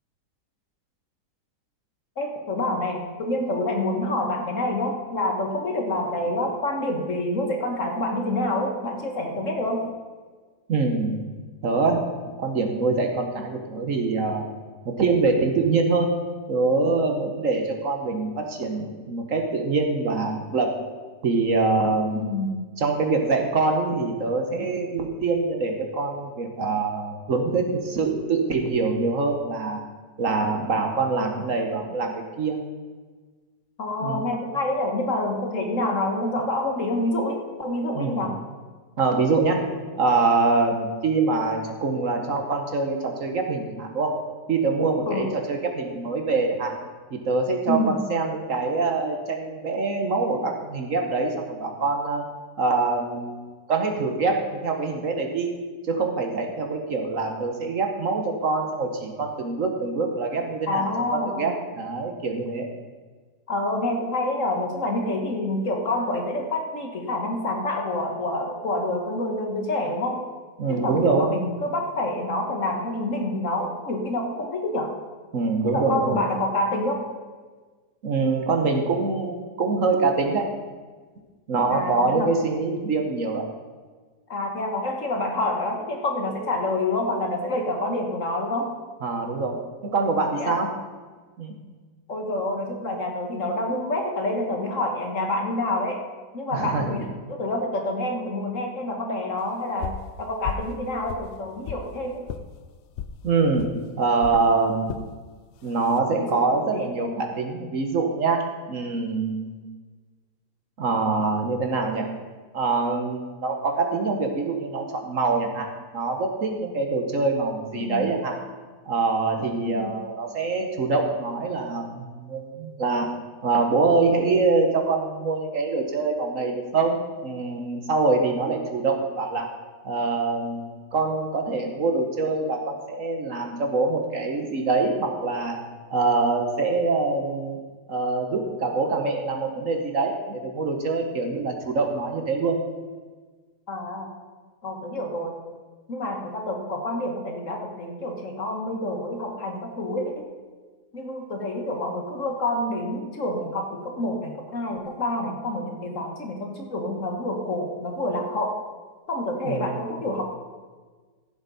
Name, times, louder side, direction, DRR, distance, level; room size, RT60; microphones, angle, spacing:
voice 1, 2.2-9.8 22.1-22.6 33.8-38.3 45.1-45.3 47.7-48.0 60.7-61.5 63.5-70.2 70.7-74.9 75.7-77.0 81.7-82.3 84.3-88.7 90.4-90.6 92.1-96.0 96.3-102.2 106.1-106.5 106.7-107.1 117.7-118.1 119.6-119.9 143.7-144.1 144.6-145.4 145.9-150.0 150.9-158.6 159.1-160.2, left 1 dB, 50° left, 2 dB, 1.7 m, -27 dB
voice 2, 10.7-11.2 11.6-14.5 14.8-16.1 16.5-20.7 21.2-22.2 22.8-29.8 30.2-32.6 34.0-34.2 37.9-38.2 39.0-39.7 40.0-44.1 44.5-46.7 47.1-52.2 52.6-55.5 55.9-62.7 70.6-71.3 75.3-76.2 78.0-80.5 81.5-83.4 89.0-89.6 89.9-90.7 91.4-91.6 96.5-96.9 103.2-103.7 104.0-105.0 105.6-108.4 108.7-109.6 110.8-112.1 112.5-115.7 115.9-118.4 118.8-123.1 123.4-129.5 129.8-135.6 135.9-137.6 137.9-142.6 159.4-160.0, right 3 dB, 55° right, 3 dB, 1.4 m, -24 dB
sound 1, 99.8-100.1 100.4-100.7 101.1-101.9 102.3-102.4 103.0-103.2 103.6-103.7 104.2-104.4 104.9-105.1 105.6-106.0, left 8 dB, 75° left, 0.6 m, -33 dB
14.5 x 7.9 x 4.1 m, 1.4 s
omnidirectional pair, 1.8 m